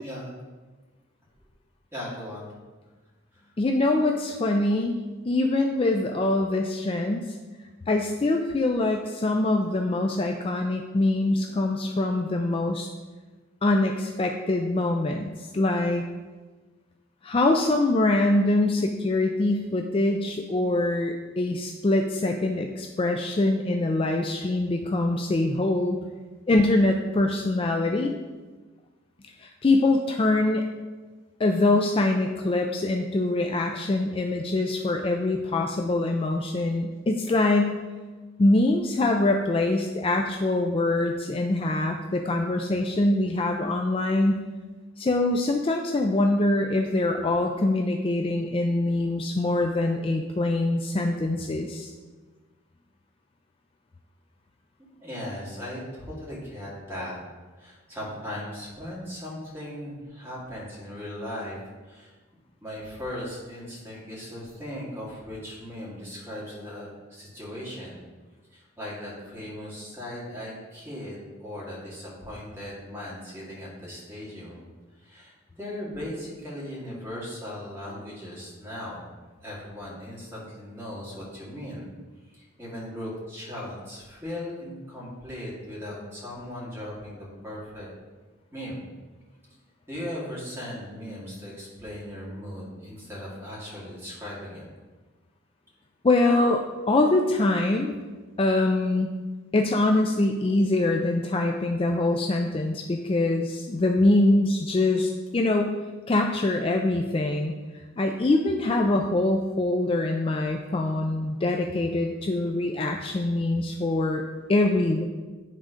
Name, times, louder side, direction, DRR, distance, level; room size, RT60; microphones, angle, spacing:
voice 1, 0.0-0.3 1.9-2.5 3.3-3.5 54.8-57.2 57.6-61.6 61.8-62.1 62.6-68.0 68.5-74.6 75.0-79.1 79.4-81.9 82.3-87.9 88.5-88.9 89.9-94.6, left 1 dB, 10° right, -7 dB, 2.3 m, -38 dB
voice 2, 3.6-4.9 5.3-7.4 7.9-12.9 13.6-16.0 17.2-26.0 26.5-28.1 29.4-30.6 31.4-37.7 38.4-44.4 45.0-51.9 96.0-98.0 98.4-99.1 99.5-105.7 106.1-107.5 108.0-114.2 114.5-115.0, left 2 dB, 25° left, 3 dB, 0.4 m, -24 dB
9.5 x 3.7 x 5.1 m, 1.3 s
head